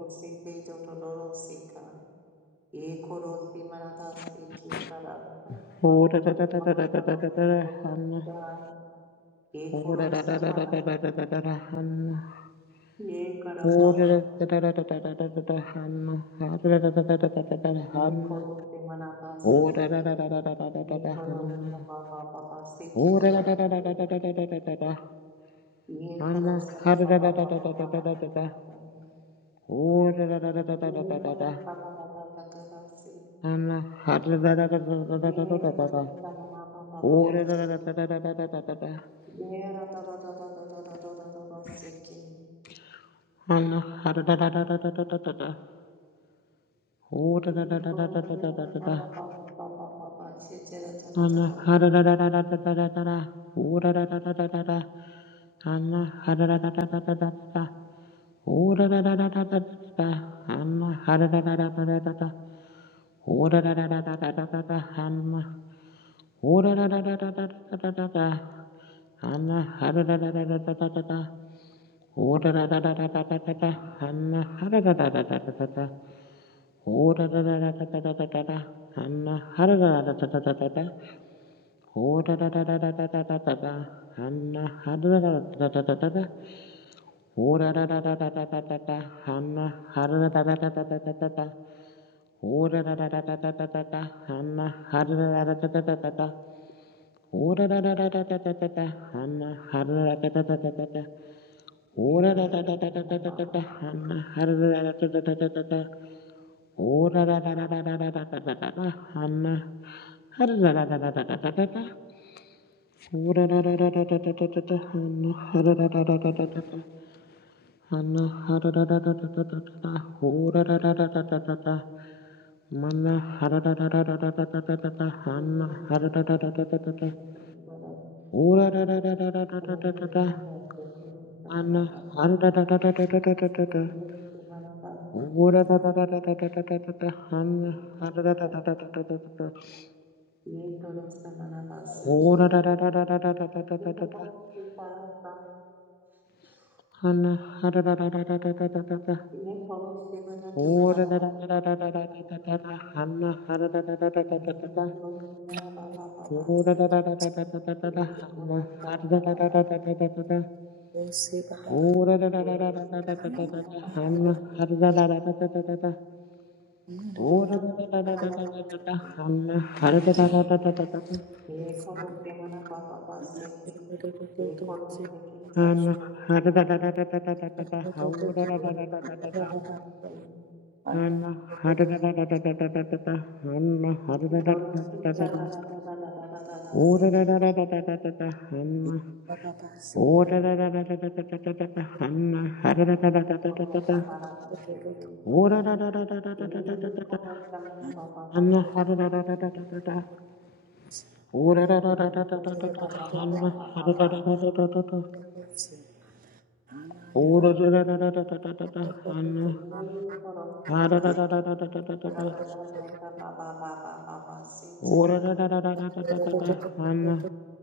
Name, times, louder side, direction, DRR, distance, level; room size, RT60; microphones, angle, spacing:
voice 1, 0.0-2.0 2.7-5.6 6.6-8.6 9.5-11.0 13.0-14.2 17.9-19.9 20.8-24.0 25.9-28.9 30.6-33.2 35.1-37.4 39.3-42.4 47.5-51.7 101.9-103.9 125.2-126.7 127.2-128.3 129.6-132.1 133.6-135.7 137.7-138.3 140.5-142.4 143.8-145.5 146.4-146.8 149.3-152.8 154.3-156.8 157.8-159.6 161.5-161.7 162.4-164.6 167.3-169.2 171.5-173.9 174.4-176.1 176.4-176.8 178.4-180.3 184.2-187.1 193.2-195.2 196.4-198.6 201.9-202.1 202.3-204.2 206.0-206.1 209.5-210.9 212.0-215.1 216.2-216.6, equal, 10° right, 1 dB, 2.9 m, -40 dB
voice 2, 5.8-8.3 9.7-12.5 13.6-18.4 19.4-21.8 23.0-25.0 26.2-28.5 29.7-31.6 33.4-36.1 37.0-39.0 41.7-41.8 42.7-43.0 43.5-45.6 47.1-49.0 51.2-53.3 53.6-54.9 55.6-57.7 58.5-59.6 60.0-62.3 63.2-65.5 66.4-68.4 69.2-71.3 72.2-75.9 76.9-78.7 79.0-81.1 81.9-83.9 84.2-86.7 87.4-91.5 92.4-96.3 97.3-101.1 102.0-105.9 106.8-111.9 113.1-116.8 117.9-121.8 122.7-126.7 127.0-127.1 128.3-130.3 131.5-133.9 135.1-137.8 138.0-139.8 142.0-143.9 147.0-149.2 150.6-154.4 154.8-154.9 156.3-158.1 158.4-160.5 161.7-166.0 167.2-168.5 168.9-171.2 175.6-176.0 176.3-179.0 179.4-179.5 180.9-185.5 186.7-189.0 189.9-194.0 195.3-196.8 198.3-200.0 201.3-202.9 203.1-203.5 203.8-205.1 207.1-209.6 210.7-212.3 214.8-217.2, left 5 dB, 45° left, 18 dB, 0.5 m, -25 dB
voice 3, 160.9-161.7 163.2-164.3 164.9-165.0 166.9-167.5 168.1-168.5 169.8-170.2 171.6-171.7 173.3-173.5 173.9-174.7 175.4-175.7 177.6-178.5 179.2-180.2 180.8-181.9 185.1-185.2 188.8-188.9 189.3-190.2 194.7-195.0 195.5-195.6 197.8-197.9 199.7-199.8 200.9-201.0 202.5-203.4 205.1-205.8 206.2-206.4 206.7-207.3 208.8-209.8 210.1-210.2 211.0-211.1 212.2-212.3 212.7-212.8 216.0-216.7 217.0-217.3, right 5 dB, 40° right, 15 dB, 0.6 m, -35 dB
22.5 x 16.0 x 8.9 m, 2.3 s
head